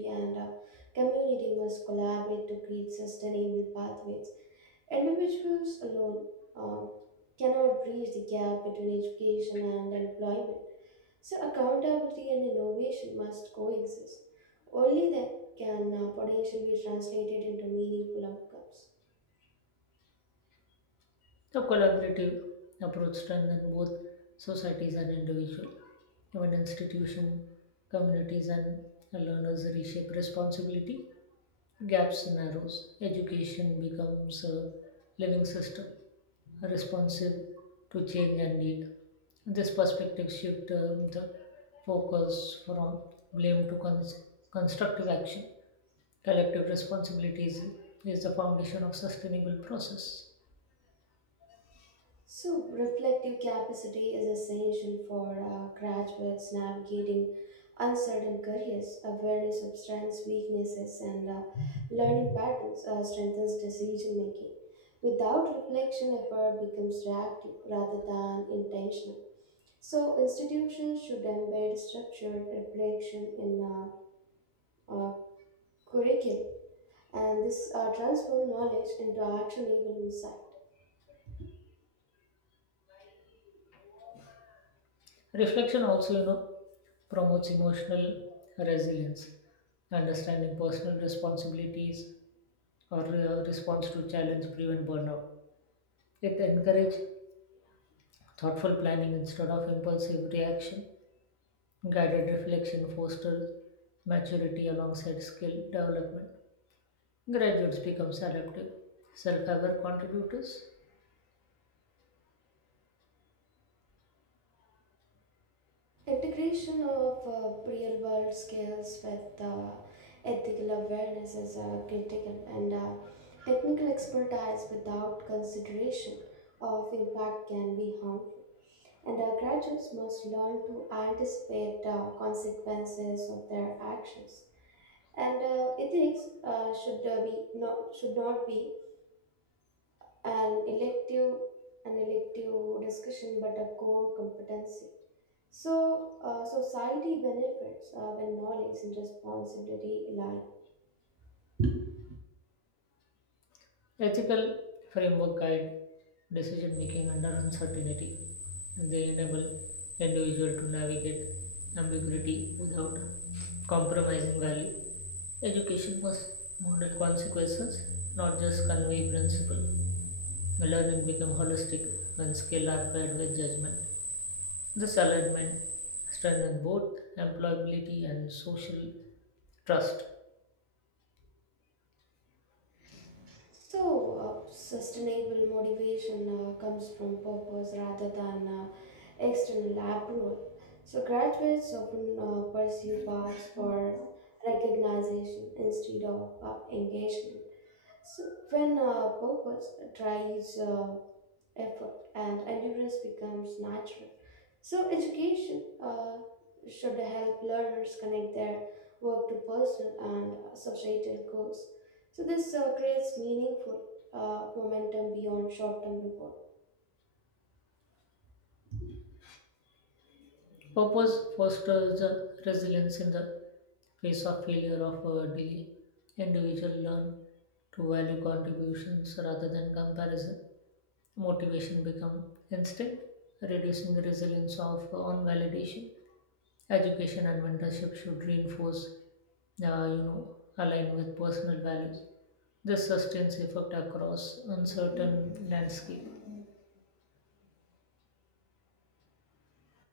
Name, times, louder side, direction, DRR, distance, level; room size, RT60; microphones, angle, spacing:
voice 1, 0.0-4.2 4.6-6.2 6.5-6.9 7.4-10.6 11.2-14.2 14.7-15.3 15.6-18.8 52.3-64.5 65.0-69.1 69.8-73.9 74.9-75.1 75.9-76.4 77.1-80.3 116.1-126.2 126.6-128.2 129.0-134.4 134.8-138.7 140.2-141.4 141.8-144.8 145.5-150.4 151.6-151.9 183.3-183.4 183.7-194.1 194.4-197.4 198.0-201.0 201.6-206.2 206.6-208.6 209.0-211.6 212.2-213.8 214.1-216.3 218.8-218.9, right 1 dB, 55° right, 0 dB, 0.8 m, -33 dB
voice 2, 21.5-22.4 22.8-23.9 24.4-25.9 26.3-27.4 27.9-28.8 29.1-31.0 31.8-34.7 35.2-36.0 36.5-37.4 37.9-38.8 39.5-41.4 41.7-43.0 43.3-44.1 44.5-45.4 46.2-47.7 48.0-50.2 61.5-61.7 62.0-62.3 82.9-83.1 83.8-84.5 85.3-86.4 87.1-89.3 89.9-92.0 92.9-95.2 96.2-97.0 98.4-100.8 101.8-103.4 104.1-106.3 107.3-108.7 109.1-110.6 154.0-154.5 154.9-155.7 156.3-158.1 158.8-159.5 160.0-161.1 161.7-163.0 163.3-164.7 165.4-166.3 166.6-167.8 168.2-169.6 170.6-173.8 174.8-175.6 176.1-176.8 177.2-178.9 179.7-179.9 182.9-183.3 193.0-193.1 193.6-194.1 197.9-198.0 219.2-219.4 220.5-223.3 224.0-225.6 226.2-227.1 227.8-230.3 231.2-232.2 232.5-233.0 233.4-235.9 236.7-238.9 239.6-240.3 240.6-242.0 242.6-246.5, left 4 dB, 75° left, 3 dB, 1.0 m, -31 dB
sound 1, 156.7-176.4, left 1 dB, 30° left, 0.9 m, -37 dB
4.0 x 3.3 x 3.1 m, 0.85 s
omnidirectional pair, 1.4 m